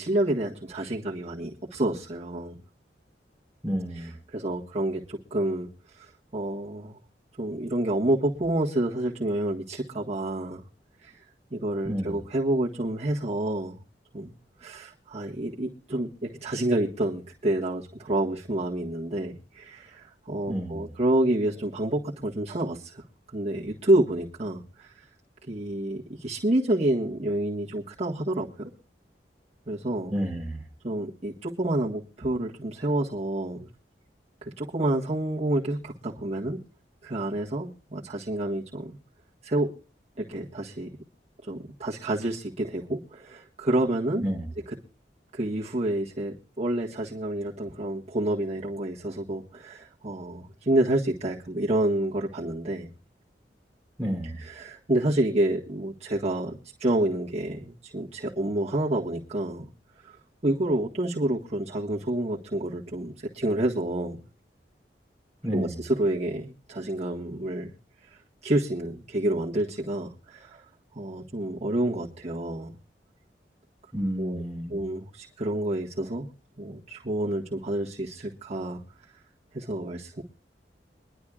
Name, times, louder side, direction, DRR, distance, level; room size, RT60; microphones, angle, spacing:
voice 1, 0.0-2.6 3.9-7.0 7.4-10.6 11.0-11.2 11.5-13.8 14.1-14.3 14.6-23.0 23.3-25.1 25.5-28.7 29.7-30.1 30.8-33.7 34.4-36.6 37.0-39.0 39.4-39.7 40.2-40.9 41.4-44.3 44.6-44.8 45.3-52.9 54.2-59.7 60.0-60.2 60.4-64.2 65.5-67.7 68.1-70.6 70.9-72.8 74.2-76.3 76.6-78.8 79.5-80.2, right 1 dB, 40° right, -6 dB, 1.6 m, -28 dB
voice 2, 3.6-4.1 11.8-12.2 20.5-20.8 30.1-30.6 44.2-44.5 54.0-54.4 65.4-65.8 73.9-74.8, equal, 5° right, -1 dB, 4.4 m, -30 dB
23.0 x 11.5 x 2.4 m, 0.34 s
head